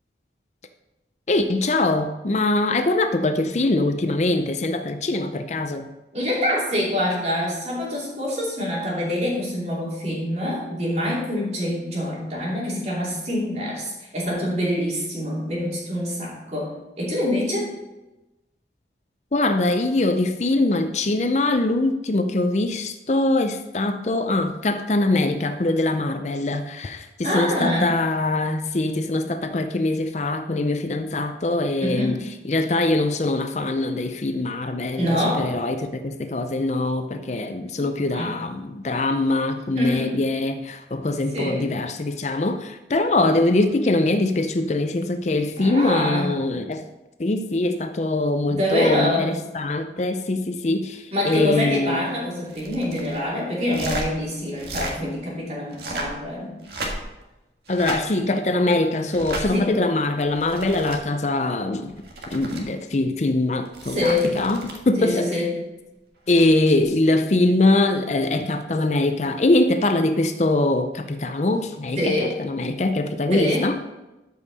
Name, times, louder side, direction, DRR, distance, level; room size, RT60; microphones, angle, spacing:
voice 1, 1.3-5.9 19.3-32.2 32.5-46.8 47.2-52.0 57.7-61.9 62.3-65.3 66.3-73.8, left 2 dB, 40° left, 7 dB, 0.5 m, -23 dB
voice 2, 6.1-17.7 27.2-27.9 31.8-32.2 34.9-35.5 37.8-38.4 39.8-40.1 41.3-41.7 45.6-46.3 48.5-49.3 51.1-56.6 59.5-59.7 63.9-64.3 65.0-65.5 72.0-72.3 73.3-73.7, left 1 dB, 40° right, -4 dB, 2.8 m, -25 dB
sound 1, 52.4-53.2 53.7-54.1 54.5-54.9 55.7-56.2 56.6-57.2 57.7-58.0 59.1-59.4 60.2-61.0 61.9-62.6 63.6-64.8 66.7-66.9, right 2 dB, 70° right, 1.6 m, -33 dB
13.0 x 5.5 x 4.1 m, 1.0 s
head